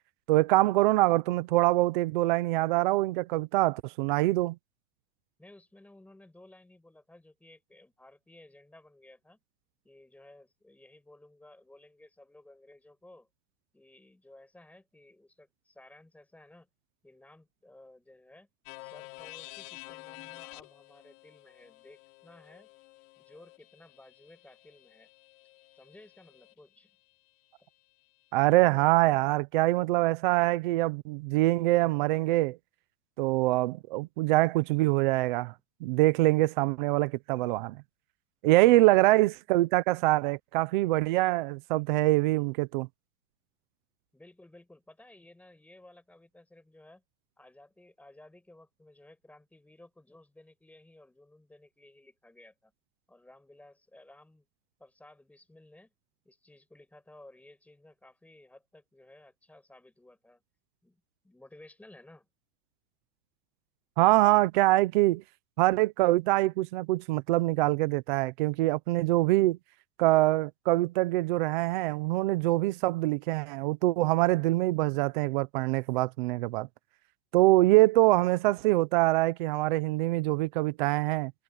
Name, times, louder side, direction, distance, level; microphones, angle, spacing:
voice 1, 0.3-4.5 28.3-32.6 33.2-35.5 35.8-37.8 38.4-42.9 64.0-65.2 65.6-69.6 70.0-76.7 77.3-81.3, right 19 dB, 35° right, 0.5 m, -24 dB
voice 2, 5.4-9.4 9.8-13.3 13.7-16.7 17.0-18.5 18.8-22.7 23.2-25.1 25.7-26.9 38.5-39.2 44.1-47.0 47.4-52.7 53.1-54.5 54.8-55.9 56.2-60.4 60.8-62.3, left 1 dB, 5° left, 7.7 m, -56 dB
sound 1, 18.7-26.5, left 25 dB, 45° left, 5.8 m, -50 dB
supercardioid pair, 180°, 43 cm